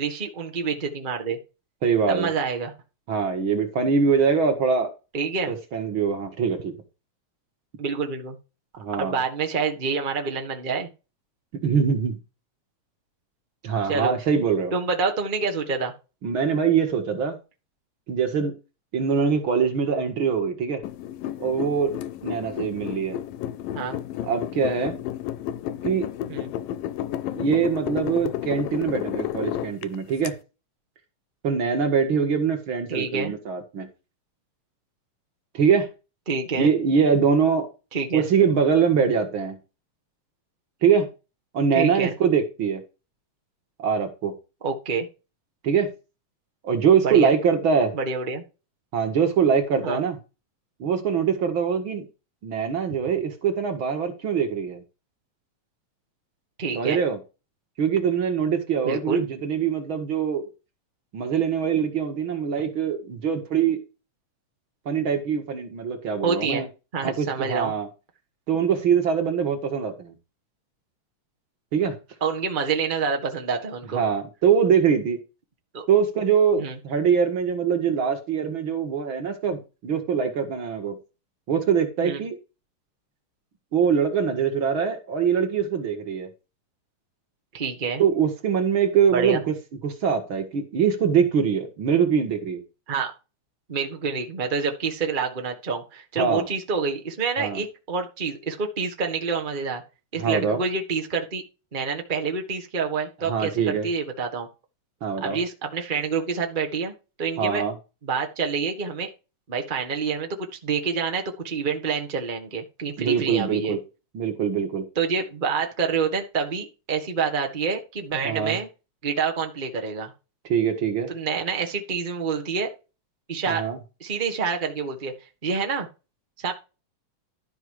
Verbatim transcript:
ऋषि उनकी बेइज्जती मार दे, सही बात तब है। मजा आएगा। हाँ ये भी फनी भी हो जाएगा और थोड़ा ठीक है, सस्पेंस भी होगा। हाँ ठीक है ठीक है। बिल्कुल बिल्कुल। और हाँ बाद में शायद ये हमारा विलन बन जाए। हाँ चलो हाँ सही बोल रहे हो। तुम बताओ, तुमने क्या सोचा था? मैंने भाई ये सोचा था कि जैसे इन दोनों की कॉलेज में तो एंट्री हो गई, ठीक है, और वो नैना से मिल ली है। हाँ अब क्या है कि हम्म, ये मतलब कैंटीन में बैठे हुए, कॉलेज कैंटीन में, ठीक है, तो नैना बैठी होगी अपने फ्रेंड ठीक सर्कल है में साथ में, ठीक है, ठीक है ये ये दोनों ठीक है उसी के बगल में बैठ जाते हैं, ठीक है, और नैना ठीक है। इसको देखती है, आरव को, ओके, ठीक है, और जो इसको बढ़िया लाइक करता है, बढ़िया बढ़िया। हाँ जो इसको लाइक करता है हाँ ना, वो उसको नोटिस करता होगा कि नैना जो है इसको इतना बार बार क्यों देख रही है, ठीक समझ है, रहे हो? क्योंकि तुमने नोटिस किया होगा कि बिल्कुल जितने भी मतलब जो मजे लेने वाली लड़कियां होती है ना, लाइक जो थोड़ी फनी टाइप की, फनी मतलब क्या बोल रहा होती हूँ मैं, हैं। हाँ हाँ कुछ, समझ रहा हूँ। हाँ, तो उनको सीधे साधे बंदे बहुत पसंद आते हैं, ठीक है, और उनके मजे लेना ज्यादा पसंद आता है उनको। हाँ तो वो देख रही थी, तो तो उसका जो हम्म, थर्ड ईयर में जो मतलब जो लास्ट ईयर में जो वो है ना इसका, जो उसको लाइक करता है नैना को, वो उसको देखता है हम्म, कि वो लड़का नजर चुरा रहा है और ये लड़की उसको देख रही है, ठीक है, तो उसके मन में एक मतलब बढ़िया। गुस, गुस्सा आता है कि ये इसको देख क्यों रही है, मेरे को क्यों नहीं देख रही है। हाँ मेरे को क्यों नहीं, मैं तो जबकि इससे लाख गुना अच्छा हूँ। चलो वो हाँ चीज तो हो गई, इसमें है ना हाँ एक और चीज, इसको टीज करने के लिए और मजेदार, इस हाँ लड़के को बताओ। ये टीज करती, नैना ने पहले भी टीज किया हुआ है, तो अब हाँ कैसे ठीक है। करती है ये बताता हूँ। हाँ अब ये बताओ। इस- अपने फ्रेंड ग्रुप के साथ बैठी है, तो इनके हाँ में हाँ बात चल रही है कि हमें भाई फाइनल ईयर में तो कुछ दे के जाना है, तो कुछ इवेंट प्लान चल रहे हैं इनके, कि फ्री फ्री बिल्कुल हैं अभी ये। बिल्कुल बिल्कुल बिल्कुल। तो ये बात कर रहे होते हैं, तभी ऐसी बात आती है कि हाँ बैंड हाँ में गिटार कौन प्ले करेगा। ठीक है ठीक है। तो नैना ऐसी टीज में बोलती है, हाँ इशारा, हाँ सीधे इशारा करके बोलती है, ये है ना साहब,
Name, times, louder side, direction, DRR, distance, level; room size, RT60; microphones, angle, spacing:
voice 1, 0.0-1.4 2.1-2.7 5.1-5.5 7.8-8.4 9.0-10.9 13.9-14.1 14.7-15.9 23.7-24.0 26.3-26.5 32.9-33.3 36.3-36.7 37.9-38.2 41.7-42.1 44.6-45.1 47.0-47.3 47.9-48.4 49.8-50.0 56.6-57.0 58.8-59.2 66.2-66.6 66.9-67.7 72.2-74.0 75.7-75.9 76.6-76.8 82.0-82.2 87.5-88.0 89.1-89.4 92.9-93.1 93.7-99.8 100.1-101.4 101.7-104.5 105.2-106.9 107.2-107.6 108.0-109.1 109.5-113.8 114.9-118.7 119.0-120.1 121.1-122.7 123.3-123.7 124.0-125.1 125.4-125.9 126.4-126.5, right 5 dB, 75° right, 3 dB, 0.4 m, -27 dB
voice 2, 1.8-2.3 3.1-4.9 5.5-6.7 8.8-9.2 11.6-12.2 13.6-14.7 16.2-17.4 18.1-18.5 18.9-20.8 21.4-22.0 22.2-23.2 24.2-25.0 25.8-26.1 27.3-30.3 31.4-33.9 35.5-35.9 36.5-37.7 38.1-39.6 40.8-41.1 41.5-42.8 43.8-44.3 45.6-45.9 46.6-47.9 48.9-50.2 50.8-52.0 52.4-54.8 56.7-57.2 57.8-60.5 61.1-63.8 64.9-66.7 67.0-67.9 68.5-70.1 71.7-72.0 73.9-75.2 75.9-81.0 81.5-82.4 83.7-86.3 88.0-89.5 89.8-92.6 96.2-96.5 97.4-97.6 100.2-100.6 103.2-103.9 105.0-105.4 107.4-107.7 113.0-113.8 114.1-114.8 118.2-118.6 120.5-121.1 123.5-123.8, right 6 dB, 45° right, 5 dB, 2.2 m, -23 dB
sound 1, 20.8-30.3, left 11 dB, 80° left, 2.4 m, -32 dB
12.5 x 6.0 x 4.9 m, 0.29 s
omnidirectional pair, 4.0 m